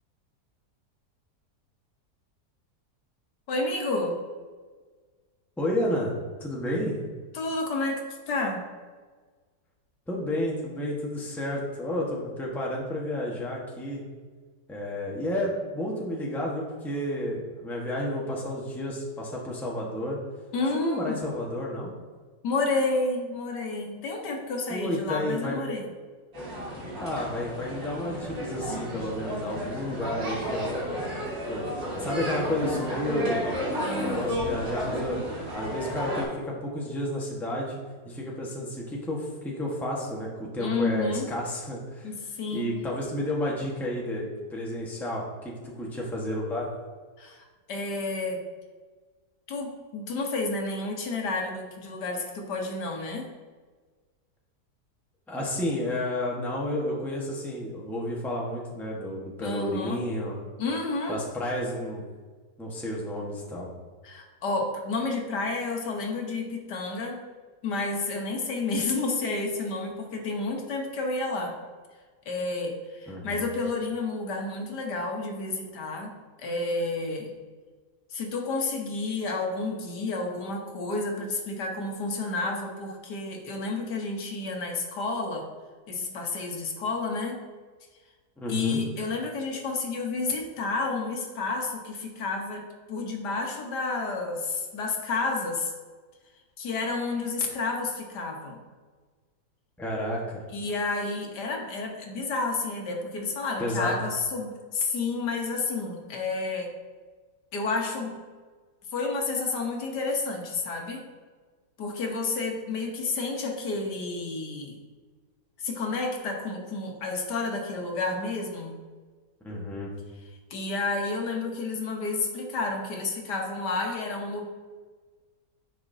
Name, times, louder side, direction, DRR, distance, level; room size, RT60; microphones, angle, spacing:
voice 1, 3.5-4.2 7.3-8.6 20.5-21.2 22.4-25.9 33.8-34.4 40.6-41.3 42.0-42.7 47.2-48.4 49.5-53.3 59.4-60.1 60.6-61.2 64.0-67.2 67.6-71.6 72.2-77.3 78.1-85.5 85.9-87.4 88.5-95.7 96.6-98.6 100.5-106.7 107.5-108.2 108.9-111.0 111.8-114.8 115.6-118.8 120.5-124.4, left 3 dB, 70° left, 1 dB, 1.7 m, -30 dB
voice 2, 5.6-6.1 6.4-7.0 10.1-14.0 14.7-20.2 20.7-21.9 24.7-25.6 27.0-30.8 31.5-33.4 34.0-42.1 42.5-46.7 55.3-60.4 61.1-62.0 62.6-63.7 73.1-73.5 88.4-88.8 99.8-100.4 103.6-104.0 119.4-119.9, left 1 dB, ahead, -3 dB, 1.0 m, -31 dB
sound 1, 26.3-36.2, equal, 85° right, 3.0 m, -32 dB
9.7 x 6.0 x 2.7 m, 1.4 s
omnidirectional pair, 1.8 m